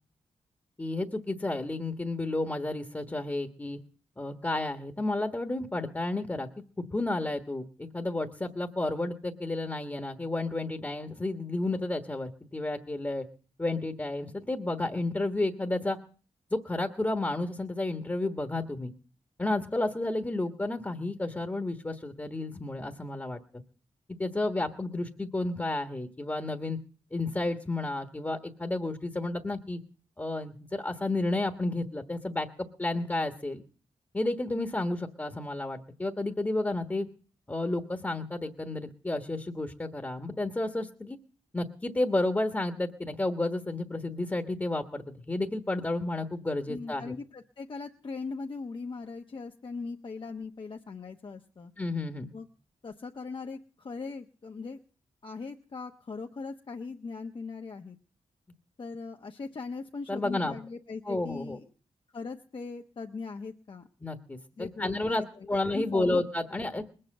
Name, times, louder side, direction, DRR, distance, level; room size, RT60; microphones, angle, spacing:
voice 1, 0.8-3.8 4.2-6.5 6.8-13.2 13.6-16.0 16.5-18.9 19.4-23.4 24.2-26.8 27.1-29.8 30.2-32.5 32.8-33.6 34.1-37.1 37.5-41.2 41.5-47.1 51.8-52.3 60.1-60.6 61.0-61.6 64.0-66.9, left 2 dB, 15° left, 6 dB, 1.3 m, -31 dB
voice 2, 46.7-51.7 52.3-52.5 52.8-54.8 55.2-58.0 58.8-61.7 62.1-63.9 64.6-66.2, left 4 dB, 45° left, 3 dB, 1.0 m, -40 dB
20.5 x 7.6 x 7.7 m, 0.41 s
cardioid pair, 85°, 12 cm